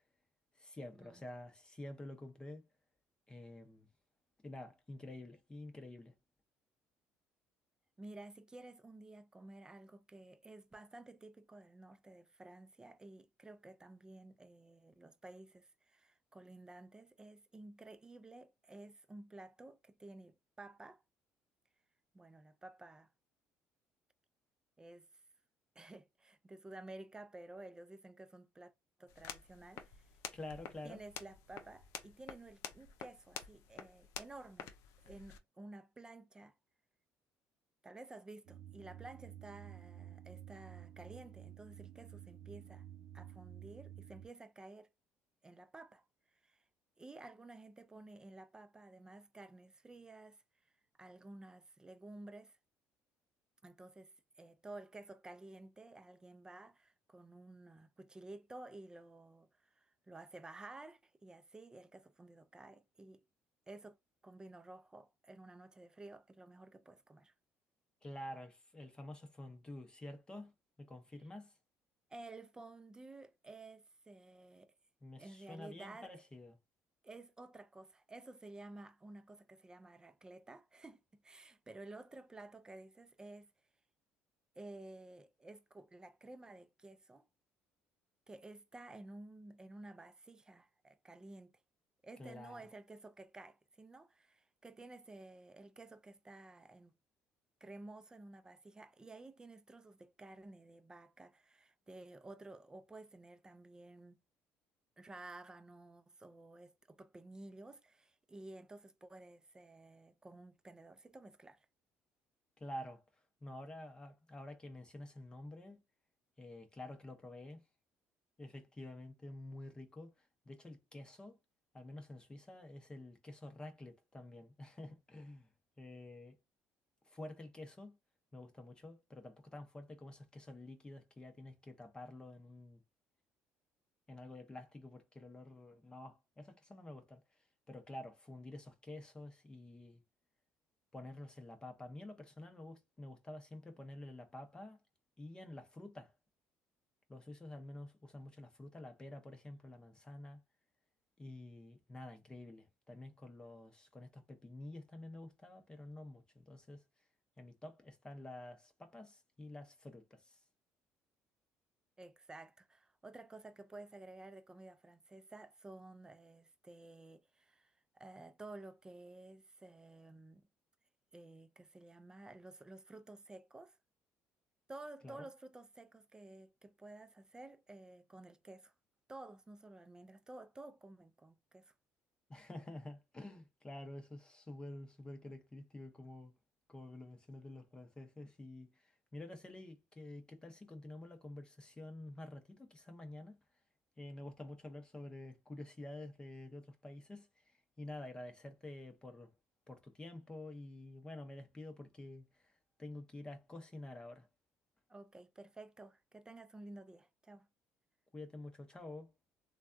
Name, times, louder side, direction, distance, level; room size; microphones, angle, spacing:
voice 1, 0.5-2.7 3.3-3.9 4.4-6.1 30.3-31.0 68.0-70.5 70.8-71.5 75.0-76.6 92.2-92.6 112.6-113.0 113.4-115.8 116.4-117.6 118.4-121.4 121.7-125.5 125.8-126.4 127.1-128.0 128.3-132.8 134.1-137.2 137.7-140.0 140.9-144.8 145.2-146.1 147.1-150.4 151.2-156.8 157.4-160.4 175.0-175.3 182.3-186.3 186.7-193.4 194.0-199.3 199.7-202.5 202.8-204.3 208.1-209.1, left 1 dB, 20° left, 0.7 m, -49 dB
voice 2, 8.0-21.0 22.1-23.1 24.8-25.1 25.8-28.7 29.0-30.1 30.8-34.7 35.0-36.6 37.8-42.9 43.1-44.9 45.4-46.1 46.3-46.7 47.0-50.4 51.0-52.6 53.6-63.2 63.7-64.0 64.2-67.3 72.1-74.7 75.2-76.2 77.0-83.5 84.6-87.3 88.3-91.6 92.0-97.0 97.6-104.2 105.0-111.7 162.0-170.4 171.1-173.8 174.7-178.7 179.1-181.7 204.9-207.5, right 2 dB, 15° right, 0.5 m, -53 dB
sound 1, 29.1-35.4, left 8 dB, 80° left, 0.6 m, -50 dB
sound 2, 38.4-44.3, right 11 dB, 70° right, 0.4 m, -52 dB
3.2 x 2.2 x 2.5 m
cardioid pair, 100°, 5 cm